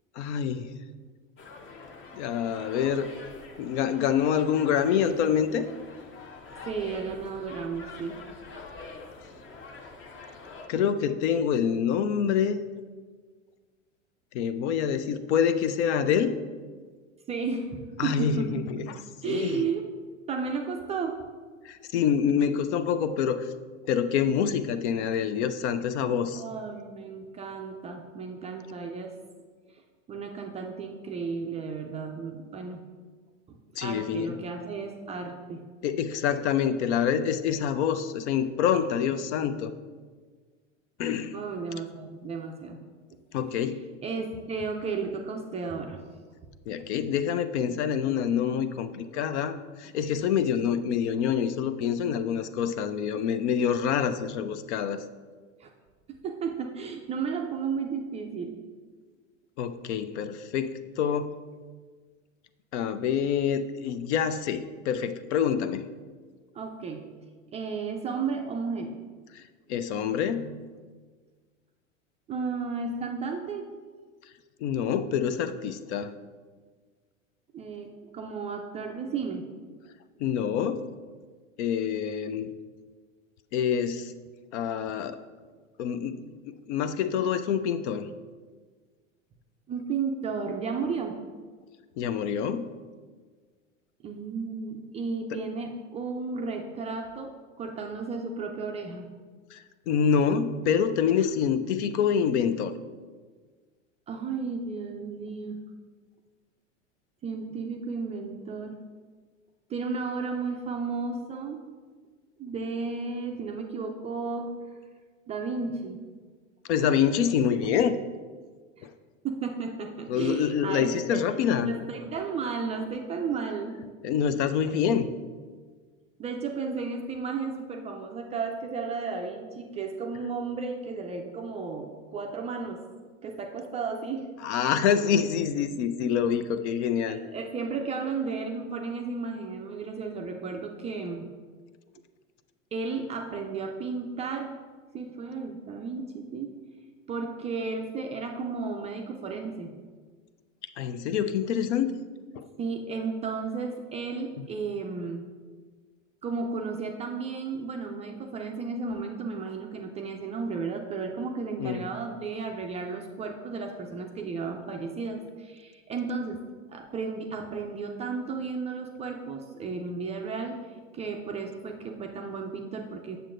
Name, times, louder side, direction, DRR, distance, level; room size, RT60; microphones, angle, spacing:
voice 1, 0.2-0.7 2.1-3.1 3.6-5.7 10.7-12.6 14.3-16.4 18.0-18.9 19.2-19.7 21.6-23.5 23.9-26.4 33.8-34.4 35.8-39.7 41.0-41.4 43.3-43.8 46.7-55.0 59.6-61.3 62.7-65.9 69.3-69.4 69.7-70.5 74.6-76.1 80.2-80.9 81.6-82.5 83.5-84.1 84.5-85.2 85.8-88.1 92.0-92.7 99.5-102.8 116.7-118.0 118.8-118.9 120.1-121.7 124.0-125.1 134.4-137.2 150.8-152.0 152.3-152.5 161.6-161.8, left 8 dB, 60° left, 11 dB, 0.5 m, -26 dB
sound 1, 1.4-10.7, left 3 dB, 30° left, 0.8 m, -45 dB
voice 2, 6.7-8.2 17.3-18.8 19.2-19.9 20.3-21.2 26.4-29.1 30.1-32.8 33.5-35.6 41.3-42.8 44.0-46.0 55.6-55.7 56.1-58.6 66.5-67.1 67.5-68.9 70.2-70.6 72.3-73.7 77.5-79.5 89.7-91.1 94.0-97.3 97.6-99.1 104.1-105.6 107.2-108.8 109.7-111.6 112.4-114.5 115.3-116.0 118.8-118.9 119.2-121.2 121.6-123.8 126.2-132.8 133.2-134.3 137.1-141.3 142.7-144.5 144.9-146.6 147.1-149.7 152.6-155.2 156.2-166.4 166.7-170.6 170.9-173.2, right 4 dB, 20° right, 2 dB, 0.3 m, -33 dB
7.3 x 6.7 x 2.5 m, 1.5 s
hypercardioid pair, 95°, 39 cm